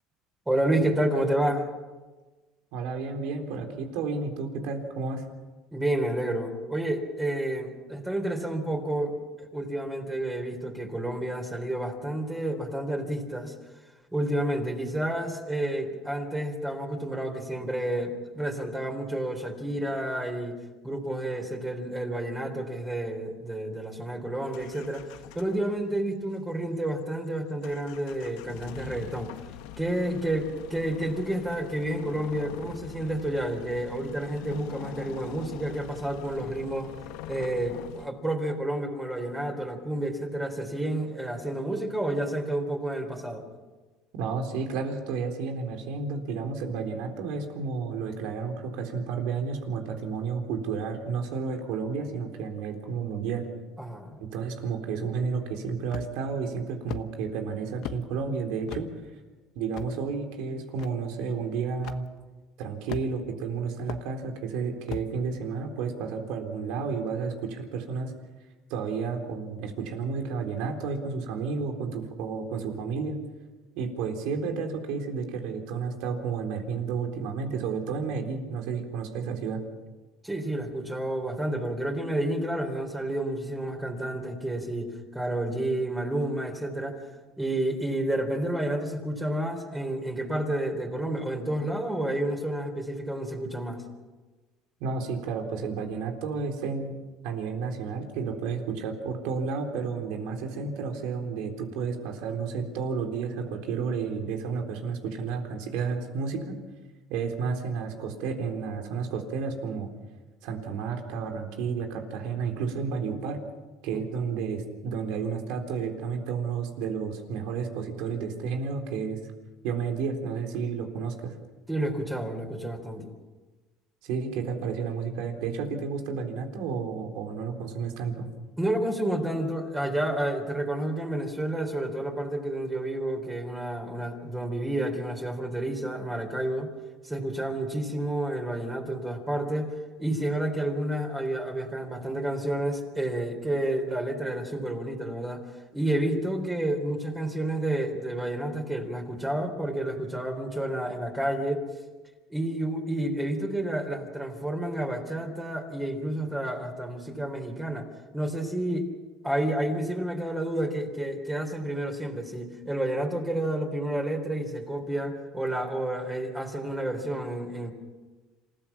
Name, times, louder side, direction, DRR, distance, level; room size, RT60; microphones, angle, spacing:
voice 1, 0.5-1.7 5.7-9.1 9.4-13.5 14.1-20.6 20.8-25.0 25.3-29.3 29.8-36.9 37.3-43.4 53.8-54.2 80.2-87.0 87.4-93.8 121.7-123.1 128.6-136.7 137.0-139.7 140.0-145.4 145.7-151.6 152.3-157.8 158.1-158.9 159.2-167.7, right 1 dB, 10° right, 2 dB, 4.0 m, -30 dB
voice 2, 2.7-5.2 44.2-53.5 54.2-58.9 59.6-62.0 62.6-68.1 68.7-73.2 73.8-79.6 94.8-97.0 97.2-106.6 107.1-109.9 110.4-113.4 113.8-119.2 119.6-121.3 124.0-128.3, right 5 dB, 75° right, 4 dB, 3.8 m, -31 dB
sound 1, 24.4-25.9 26.2-26.4 26.6-27.1 27.6-38.1, left 12 dB, 85° left, 1.0 m, -44 dB
sound 2, 55.9-56.3 56.9-57.1 57.8-58.0 58.7-58.9 59.7-59.9 60.8-60.9 61.8-62.0 62.9-63.3 63.9-64.0 64.9-65.1, left 11 dB, 65° left, 1.1 m, -37 dB
27.5 x 15.0 x 7.4 m, 1.2 s
cardioid pair, 115°, 0 cm